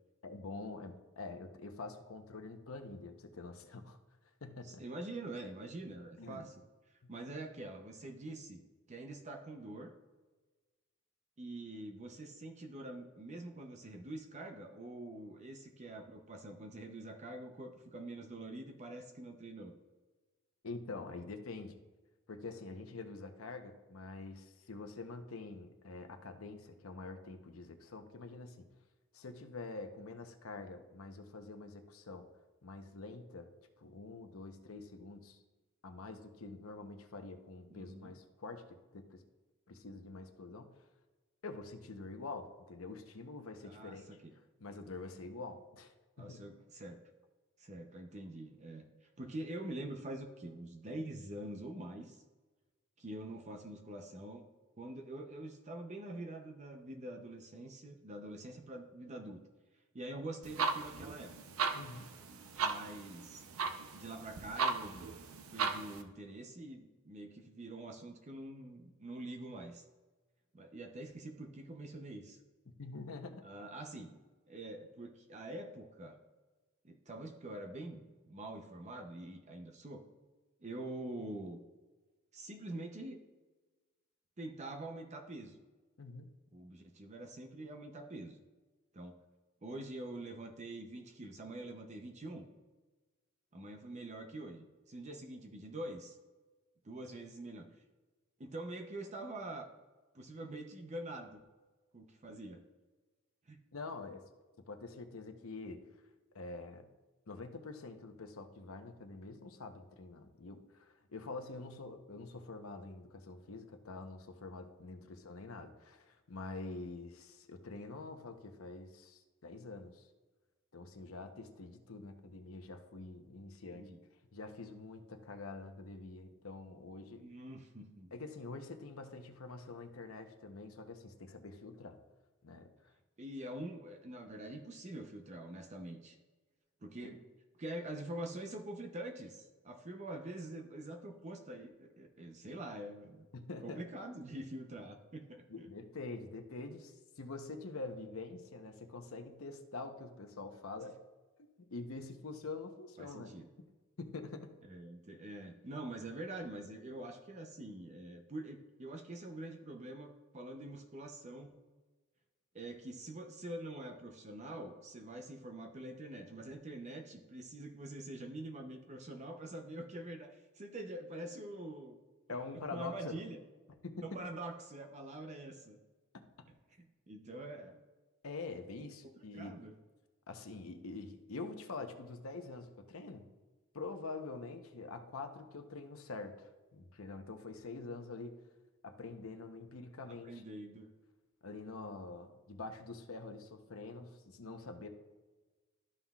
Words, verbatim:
É bom, é, é, eu, eu faço controle em planilha, pra você ter noção. Imagino, é, imagina, é fácil. Mas é aquela, você disse que ainda está com dor e você sente dor a- mesmo quando você reduz carga, ou esse que é a preocupação, quando você reduz a carga, o corpo fica menos dolorido e parece que não treinou. Então, aí depende. Porque assim, a gente reduz a carga, mas se você mantém é, a cadência, que é o maior tempo de execução, porque imagina assim, se eu tiver com menos carga, mas eu fazer uma execução mais lenta, tipo um, dois, três segundos a mais do que normalmente faria com um peso Uhum. mais forte, que pre- precisa de mais explosão, eu vou sentir dor igual, entendeu? O estímulo vai ser Ah, diferente, saquei. mas a dor vai ser igual. Ah, o seu- certo, certo, eu entendi. É. Porque eu me lembro faz o quê? Uns dez anos ou mais que eu não faço musculação. Quando eu, eu estava bem na virada da vida adolescência, da adolescência para vida adulta. E aí eu gostei daquilo naquela época. Mas de lá para cá eu perdi o interesse e meio que virou um assunto que eu não, não ligo mais. E até esqueci por que que eu mencionei isso. Ah, assim, é, porque a época, talvez porque eu era bem mal informado e ainda sou, eu simplesmente tentava aumentar peso. Uhum. O objetivo era sempre aumentar peso. Então, hoje eu levantei vinte quilos. Se amanhã eu levantei vinte e um, amanhã foi melhor que hoje. Se no dia seguinte vinte e dois, duas vezes melhor. Então, meio que eu estava possivelmente enganado com o que fazia. Não, é- você pode ter certeza que é, noventa por cento do pessoal que vai na academia eles não sabem treinar. E eu, eu falo assim, eu não sou, eu não sou formado em educação física, tá? Eu não sou formado em nutrição nem nada. Mas eu treino, faz o quê? Faz dez anos. Então, assim, eu já testei de tudo na academia, já fui iniciante, Hum, já fiz muita cagada na academia. Então, hoje hum. é que assim, hoje você tem bastante informação na internet também, só que assim, você tem que saber filtrar, né? E é um, é, na verdade, é impossível filtrar, honestamente. Porque, porque as informações são conflitantes. Afirmam, às vezes, o exato oposto aí. É, é, sei lá, é complicado de filtrar. De- Depende, depende. Se você tiver vivência, né, você consegue testar o que o pessoal fala e ver se funciona ou não Faz funciona. sentido. É, ente- é, não, mas é verdade, mas eu, eu acho que é assim, é, por, eu acho que esse é o grande problema falando em musculação, é que se você não é profissional, você vai se informar pela internet, mas a internet precisa que você seja minimamente profissional para saber o que é verdade. Você entende? Parece o- É um uma paradoxo, né? armadilha, é um paradoxo, e a palavra é essa. Então é É, é bem isso. E complicado. assim, e- e eu vou te falar, tipo, dos dez anos que eu treino, provavelmente há quatro que eu treino certo, entendeu? Então foi seis anos ali aprendendo empiricamente, Aprendendo. ali no, debaixo dos ferros ali sofrendo, não saber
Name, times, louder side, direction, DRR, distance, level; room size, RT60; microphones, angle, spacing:
voice 1, 0.2-4.0 4.4-4.8 6.2-6.5 7.0-7.1 20.6-21.8 22.3-28.7 29.1-32.3 32.6-33.5 33.8-35.4 35.8-39.2 39.7-40.9 41.4-44.2 44.6-46.4 61.7-62.1 72.8-73.5 86.0-86.3 103.7-104.2 104.7-105.8 106.3-106.9 107.3-120.1 120.7-123.8 124.3-127.3 128.1-132.0 132.4-132.9 137.0-137.1 143.3-143.8 145.5-151.0 151.6-153.3 154.0-154.6 172.3-173.2 173.8-174.2 176.1-176.5 178.2-179.5 180.3-183.3 183.7-188.4 188.8-190.4 191.4-194.9, left 3 dB, 85° left, 6 dB, 0.8 m, -46 dB
voice 2, 4.6-6.5 6.9-8.6 8.9-9.9 11.4-19.7 37.7-38.1 43.6-44.3 46.2-47.0 47.6-52.2 53.0-54.4 54.8-59.4 59.9-61.3 62.6-63.4 63.9-65.1 65.5-69.8 70.5-72.4 73.4-74.1 74.5-76.2 76.8-80.0 80.6-81.6 82.3-83.2 84.4-85.6 86.5-88.4 88.9-89.2 89.6-92.5 93.5-96.2 96.8-97.7 98.4-99.7 100.1-101.4 101.9-102.6 103.5-103.6 123.7-124.0 127.2-128.1 133.2-136.2 136.8-137.2 137.6-143.3 143.6-145.4 153.0-153.5 154.6-161.6 162.5-172.0 172.7-173.4 174.0-175.8 176.8-177.8 179.3-179.7 190.2-190.9, right 1 dB, 35° right, 4 dB, 0.6 m, -45 dB
Clock Tick Tock, 60.4-66.0, right 5 dB, 90° right, 0.7 m, -37 dB
13.0 x 5.6 x 2.3 m, 1.3 s
head